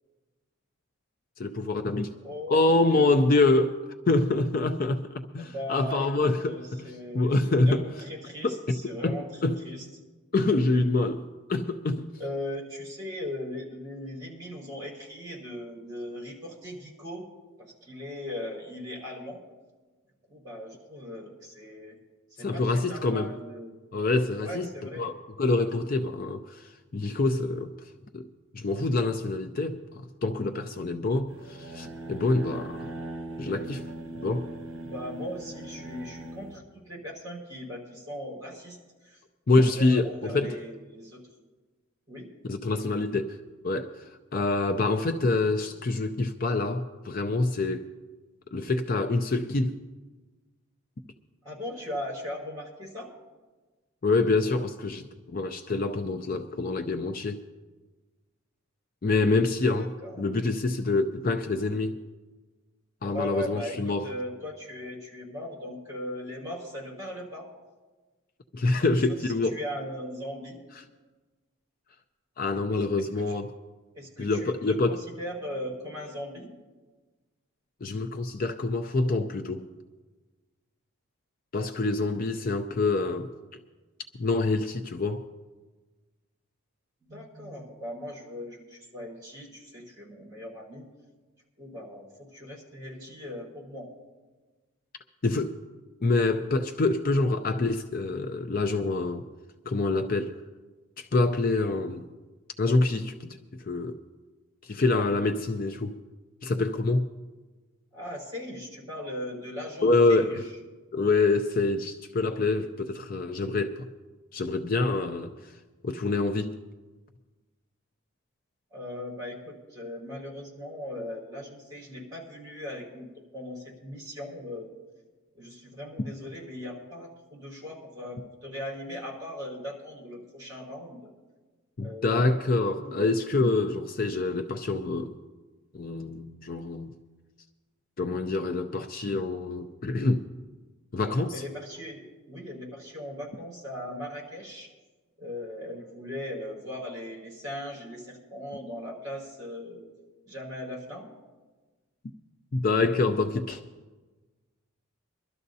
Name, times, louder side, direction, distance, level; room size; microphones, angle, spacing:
voice 1, 1.4-2.1 2.5-3.8 4.1-7.8 8.4-9.6 10.3-12.1 22.4-23.3 23.9-24.7 25.0-27.7 28.1-28.3 28.5-32.9 33.4-33.8 34.2-34.5 39.5-40.6 42.5-43.4 43.6-44.0 44.3-47.9 48.5-49.8 54.0-57.4 59.0-59.9 60.2-62.0 63.0-64.1 68.5-69.6 70.8-70.9 72.4-73.5 74.2-75.0 77.8-79.7 81.5-83.3 84.1-85.2 95.2-95.6 96.0-99.2 99.7-100.4 101.0-102.1 102.6-104.0 104.6-106.0 106.4-107.1 109.8-110.4 110.9-113.9 114.3-115.5 115.8-116.6 131.8-135.2 135.7-136.9 138.0-140.3 140.9-141.4 152.5-153.6, left 3 dB, 40° left, 0.5 m, -26 dB
voice 2, 2.2-3.1 5.4-9.8 12.2-17.2 17.6-19.4 20.3-21.9 22.4-23.7 24.4-25.1 34.8-38.8 39.0-39.2 39.8-41.2 42.1-42.3 51.4-53.1 59.7-60.2 63.0-67.5 69.5-70.6 73.0-73.1 73.9-76.5 87.1-90.8 91.6-93.9 107.9-110.4 118.7-124.7 125.3-131.1 131.8-132.4 132.7-133.1 141.3-144.7 145.2-149.8 150.2-151.1, left 1 dB, 15° right, 4.8 m, -39 dB
sound 1, 31.3-36.6, right 1 dB, 65° right, 1.0 m, -40 dB
24.0 x 12.5 x 2.7 m
head